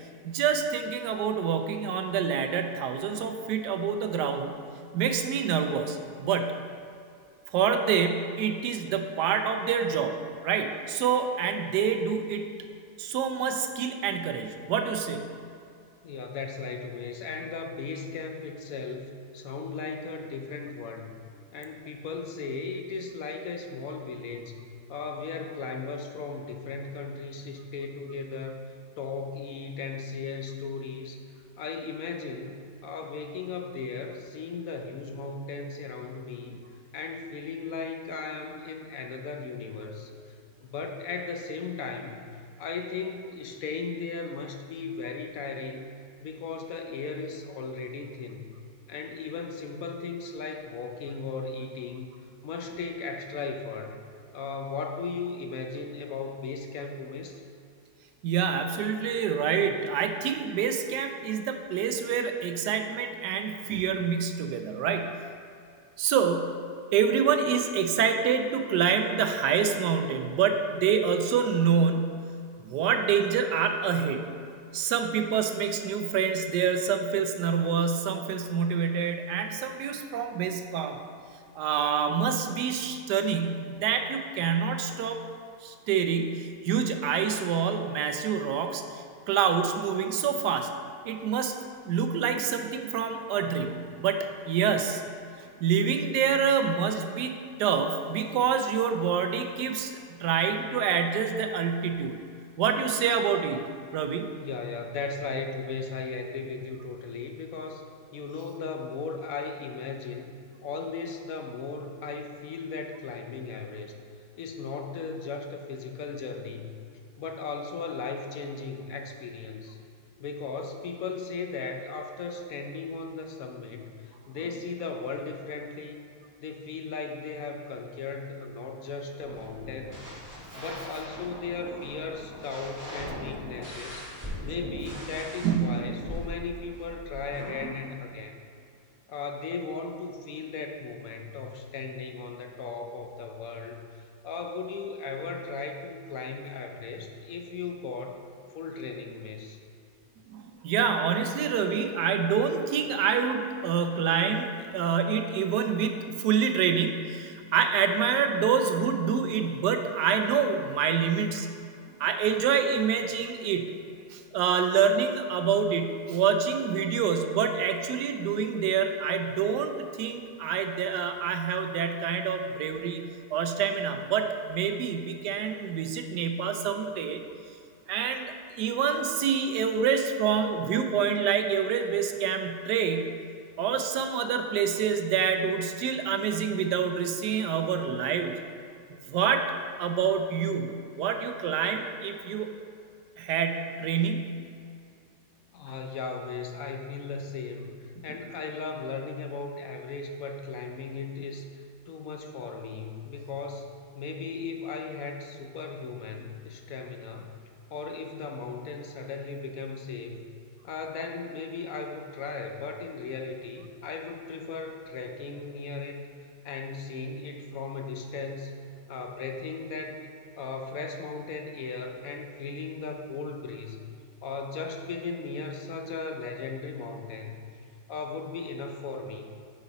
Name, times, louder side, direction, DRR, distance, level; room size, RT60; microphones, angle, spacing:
voice 1, 0.2-4.6 4.9-6.5 7.5-10.2 10.4-12.5 13.0-15.3 58.2-65.1 66.0-66.5 66.9-72.0 72.6-74.3 74.7-81.0 81.6-85.2 85.6-90.7 91.0-91.5 91.9-95.0 95.6-99.9 100.2-102.2 102.6-103.6 103.9-104.3 135.4-135.9 137.6-137.7 150.3-161.5 162.0-163.7 164.1-177.2 177.9-183.1 183.6-188.3 189.1-189.4 189.8-192.5 193.2-194.3, right 7 dB, 75° right, 6 dB, 1.1 m, -27 dB
voice 2, 16.0-21.1 21.5-28.6 29.0-31.2 31.6-32.6 32.8-36.6 36.9-40.3 40.6-42.2 42.6-45.9 46.2-48.6 48.9-52.1 52.4-53.9 54.3-57.4 104.4-107.8 108.1-110.3 110.6-114.0 114.4-116.8 117.2-119.8 120.2-126.0 126.4-130.0 130.6-134.0 134.4-138.3 139.1-148.2 148.5-149.6 195.5-203.7 203.9-207.3 207.7-210.3 210.6-216.0 216.4-218.5 218.9-220.0 220.4-223.9 224.2-227.5 227.9-229.4, left 4 dB, 65° left, 4 dB, 0.9 m, -36 dB
sound 1, 129.2-137.7, left 1 dB, 10° right, 1.5 m, -40 dB
8.8 x 4.1 x 4.1 m, 2.4 s
omnidirectional pair, 1.9 m